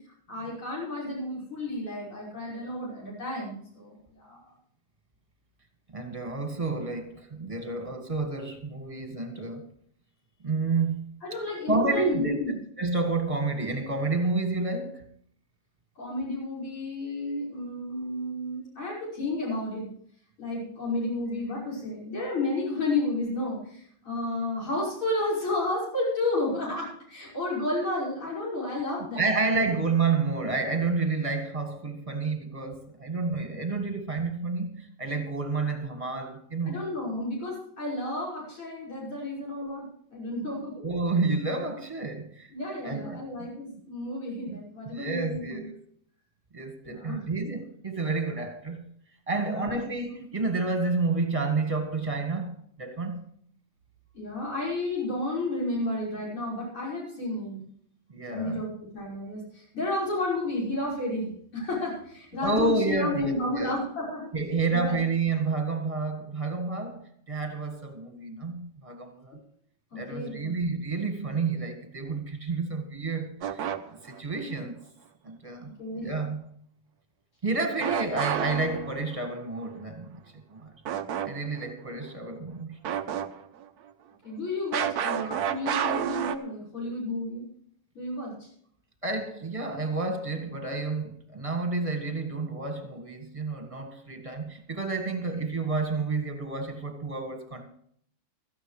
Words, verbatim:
I can't watch that movie fully. Like I cried a lot at the time. So yeah. And uh, also, like, there are also other movies and uh, mm, I don't like comedy. emotional Let's, let's talk about comedy. Any comedy movies you like? comedy movie. Mm, I have to think about it. Like comedy movie, what to say? There are many comedy movies. No, uh, Houseful also, Houseful too, or Golmaal. I don't know. I love I, that. I like Golmaal more. I, I don't really like Houseful funny because I don't know. I don't really find it funny. I like Golmaal and Dhamal. You I know. don't know because I love Akshay. That's the reason or what? I don't know. Oh, you love Akshay. Yeah, yeah, yeah. I And like his movie. Like whatever yes, movie. yes, yes, Yeah. definitely. He's a, he's a very good actor. And Yeah. honestly, you know, there was this movie Chandni Chowk to China. That one. Yeah, I don't remember it right now, but I have seen it. Chandni Yeah. Chowk to China, yes. There are also one movie, Hera Fairy. Raju, Oh yes, Shyam, and yes, yes. Baburao. He- Hera Yeah. Fairy and Bhagam Bhag. Bhagam Bhag. That was some movie, no? Bhagam Bhag. That was Okay. really, really funny. Like they would get into some weird situations, and uh, Okay. yeah. Hera Fairy. I, I like Paresh Rawal more than Akshay Kumar. I really like Paresh Rawal more. Okay. Do you watch uh, English movie, like Hollywood movie? Do you watch? I yeah, I watched it, but I am nowadays I really don't watch movies. You know, not free time because I think uh, if you watch movies, you have to watch it for two hours con-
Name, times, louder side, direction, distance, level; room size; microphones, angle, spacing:
voice 1, 0.3-4.4 11.2-12.5 16.0-19.9 20.4-29.7 36.6-40.7 42.5-45.6 46.8-47.2 49.4-49.8 54.1-57.6 58.3-64.3 64.7-65.0 69.9-70.5 75.8-76.1 84.2-87.5 87.9-88.5, left 2 dB, 80° left, 6.4 m, -32 dB
voice 2, 5.9-9.7 10.4-11.1 11.7-12.4 12.8-15.1 29.1-36.8 40.8-42.5 42.8-43.5 44.5-45.8 46.5-48.8 49.3-53.2 58.1-58.6 62.4-63.8 64.3-69.4 69.9-74.8 75.2-76.4 77.4-80.7 81.2-82.8 89.0-97.7, right 3 dB, 15° right, 1.6 m, -30 dB
sound 1, 73.4-74.2 77.8-79.3 80.8-81.3 81.6-81.7 82.8-83.6 84.7-86.4, right 9 dB, 60° right, 1.0 m, -30 dB
17.0 x 13.5 x 3.3 m
omnidirectional pair, 2.3 m